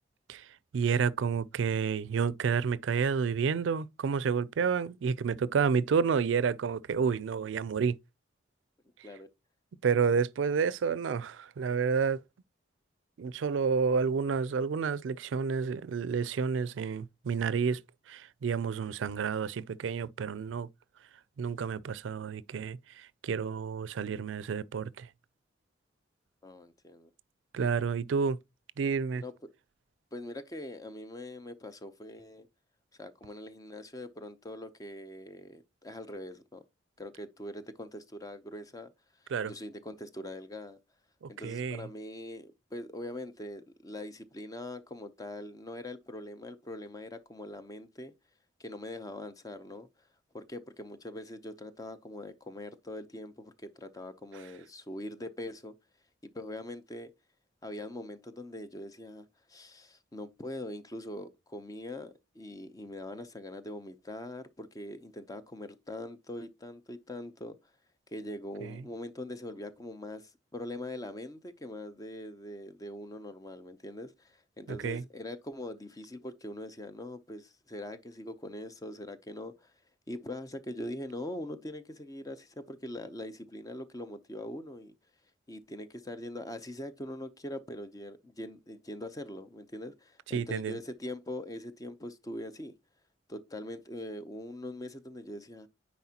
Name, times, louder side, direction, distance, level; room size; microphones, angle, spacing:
voice 1, 0.7-7.9 9.0-9.1 9.8-12.2 13.2-17.8 18.1-20.7 21.4-25.1 27.5-28.4 28.8-29.2 39.3-39.5 41.2-41.8 68.6-68.8 74.7-75.0 90.3-90.8, right 6 dB, 85° right, 0.4 m, -30 dB
voice 2, 26.4-27.1 29.1-29.3 30.1-32.5 33.0-36.6 37.0-38.9 39.4-40.8 41.3-48.1 48.6-49.9 50.3-55.7 56.3-57.1 57.6-67.6 68.1-79.7 80.1-84.9 85.5-92.7 93.3-95.7, left 1 dB, 20° left, 0.6 m, -42 dB
9.7 x 4.2 x 2.8 m
head